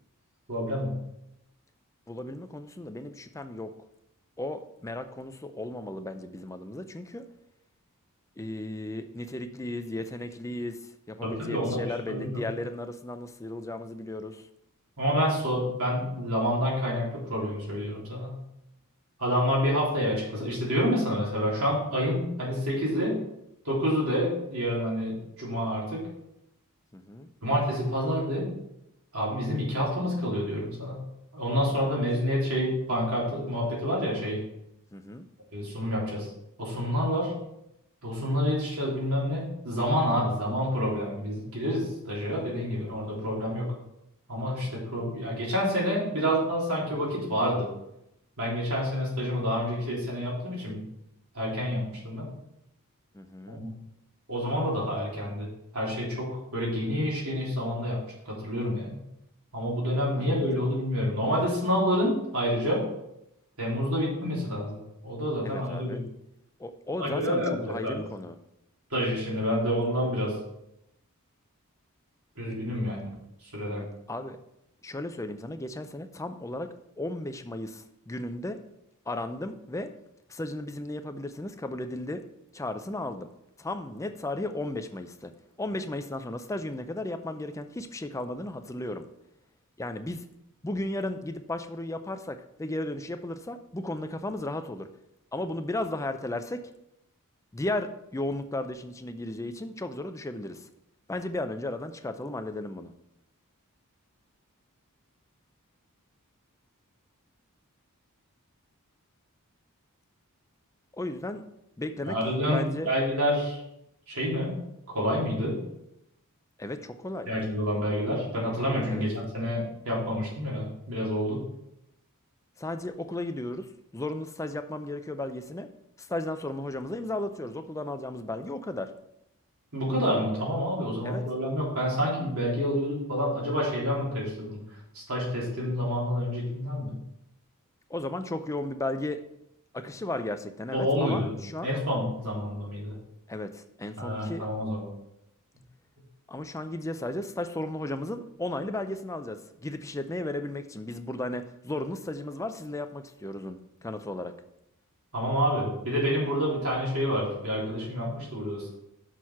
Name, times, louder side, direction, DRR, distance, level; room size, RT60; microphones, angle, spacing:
voice 1, 0.5-1.0 11.2-12.4 15.0-18.4 19.2-23.2 23.6-26.1 27.4-28.5 29.1-31.0 31.3-34.4 35.5-36.3 36.6-37.3 38.0-43.7 44.3-47.7 48.4-50.8 51.3-52.3 53.5-53.7 54.3-55.5 55.7-58.0 58.3-59.0 59.5-62.8 63.6-66.0 67.0-68.0 68.9-70.3 72.4-73.0 73.4-73.8 112.0-113.6 114.1-114.5 114.9-115.6 117.3-119.6 119.8-121.5 129.7-134.6 134.9-136.9 140.7-141.3 141.6-143.0 144.0-144.8 155.1-158.8, equal, 70° right, -5 dB, 3.5 m, -28 dB
voice 2, 2.1-3.7 4.4-7.3 8.4-14.5 26.9-27.3 31.8-32.0 34.9-35.3 44.6-45.1 53.1-53.6 60.2-60.7 65.4-66.0 66.6-68.4 73.7-74.4 74.8-76.7 77.0-78.6 79.1-79.9 80.3-82.2 82.5-83.3 83.6-85.3 85.6-89.0 89.8-90.3 90.6-94.9 95.3-96.7 97.5-100.7 101.1-102.9 110.9-111.4 111.8-112.2 112.5-112.9 116.6-117.3 118.9-119.0 122.6-125.7 126.0-128.9 131.0-131.3 137.9-139.2 139.7-141.7 143.3-144.5 146.3-154.3, left 1 dB, 15° left, 8 dB, 0.5 m, -35 dB
6.4 x 6.1 x 5.6 m, 0.82 s
head